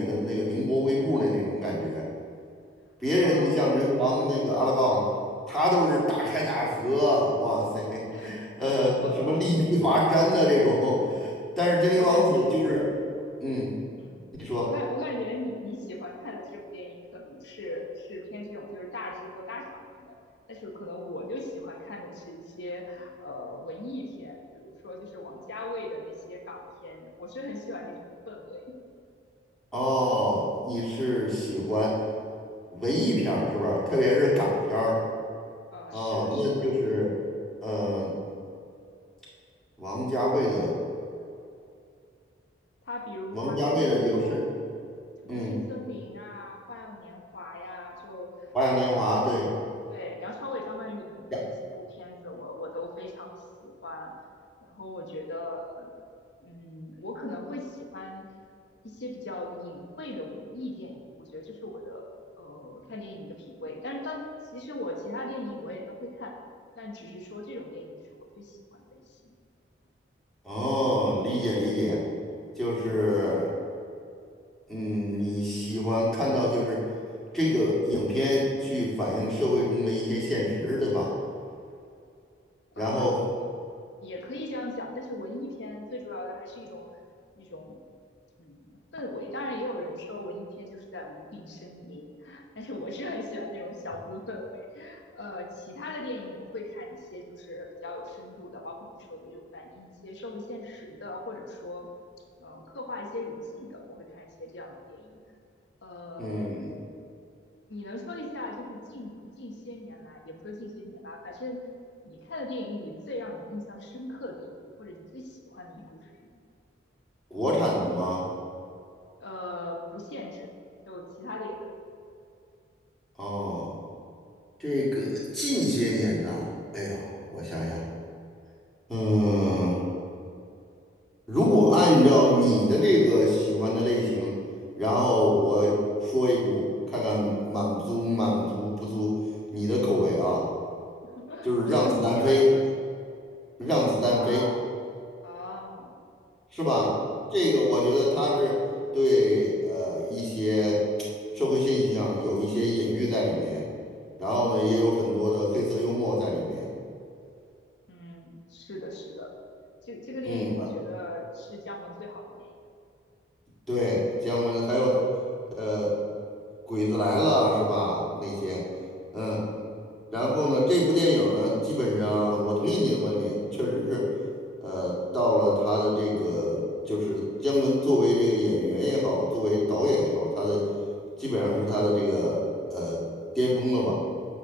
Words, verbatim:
那个宁国未固的那种感觉。别人像人王那个阿拉冈，他都是大开大合，哇塞，呃，什么立地华山的这种。但是真灵王子就是，嗯，你说。我感我感觉你你喜欢看的这部电影，可能是是偏这种就是大制作大场面的，但是可能我就喜欢看的是一些呃文艺片，比如说就是王家卫的那些港片，我是很喜欢那种氛围。哦，你是喜欢文艺片儿是吧？特别是港片儿。啊，是啊，那就是是。是呃，王家卫的，他比如说王家卫的就就是是，就金嗯，森林啊、花样年华呀，就《花样年华》对。对，梁朝伟、张曼玉的那几部片子我，我都非常喜欢。然后我觉得，嗯，我可能会喜欢一些比较隐晦的文艺电影。我觉得这是我的呃看电影的品味。但是当其实我其他电影我也都会看，但只是说这种电影是我最喜欢的类型。哦，理解理解，就是嗯，你喜欢看到就是这个影片去反映社会中的一些现实，对吧？然呃，后也可以这样讲，但是文艺片最主要的还是一种一种嗯氛围。当然，也有人说文艺片就是在无病呻吟，但是我是很喜欢那种小资氛围。呃，其他的电影会看一些就是比较有深度的，包括你说的就反映一些社会现实的，或者说呃刻画一些人性的，我会看一些这样的电影。呃，嗯，你能说一下，就是近近些年来，也不说近些年吧，反正你看的电影里最让你印象深刻的一部，或者你最喜欢的一部是什么？国产的吗？呃，不限制，就其他的也可以。哦，这个近些年呐，哎呀，我想想，嗯。如果按照你的这个喜欢的类型，然后我说一部，看看满足满足不足你的口味啊，就是没有《让子弹飞》，喜欢的类型。《让子弹飞》啊啊，是吧？这个我觉得它是对呃一些社会现象有一些隐喻在里面，然后呢也有很多的黑色幽默在里面。嗯，是的，是的，这这个电影我觉嗯，得是姜文最好的电影。对，姜文还有呃鬼子来了是吧？那些嗯。然后呢，这部电影呢，基本上我同意你的观点，确实是，呃，到了他的这个，就是姜文作为这个演员也好，作为导演也好，他的基本上是他的这个呃巅峰了吧。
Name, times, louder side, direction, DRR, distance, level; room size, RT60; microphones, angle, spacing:
voice 1, 0.0-2.1 3.0-5.0 5.5-12.8 13.4-13.7 14.4-14.7 29.7-32.0 32.7-35.0 35.9-37.1 37.6-38.1 39.8-40.7 43.3-44.4 45.3-45.6 48.5-49.5 51.3-51.4 70.4-72.0 72.6-73.5 74.7-76.8 77.3-81.1 82.8-83.1 106.2-106.7 117.3-118.2 123.2-123.7 124.6-126.4 126.7-127.8 128.9-129.8 131.3-134.3 134.8-135.8 136.0-139.1 139.5-140.4 141.4-142.4 143.6-144.4 146.5-146.9 147.3-148.6 148.9-150.8 151.3-153.6 154.2-156.7 160.3-160.5 163.7-165.0 165.6-165.9 166.7-168.6 169.1-169.4 170.1-174.1 174.6-176.6 176.9-180.7 181.2-182.4 182.7-183.0 183.4-183.9, left 1 dB, ahead, -8 dB, 2.0 m, -25 dB
voice 2, 3.2-3.8 7.7-8.3 8.6-9.4 11.7-12.6 14.0-14.3 14.6-20.2 20.5-28.7 35.7-36.7 42.8-44.5 45.2-49.2 49.9-51.5 51.7-54.1 54.6-55.9 56.4-58.3 58.8-64.3 64.5-66.4 66.8-69.3 82.7-83.2 84.0-86.9 87.4-87.8 88.4-101.9 102.4-105.2 105.8-106.7 107.7-111.6 112.0-116.3 119.2-120.5 120.9-121.8 141.0-142.6 144.1-144.6 145.2-145.9 146.8-147.0 147.6-147.8 157.9-159.4 159.8-162.5 168.8-169.3, left 1 dB, 70° left, 3 dB, 1.0 m, -39 dB
7.6 x 4.3 x 6.8 m, 2.4 s
head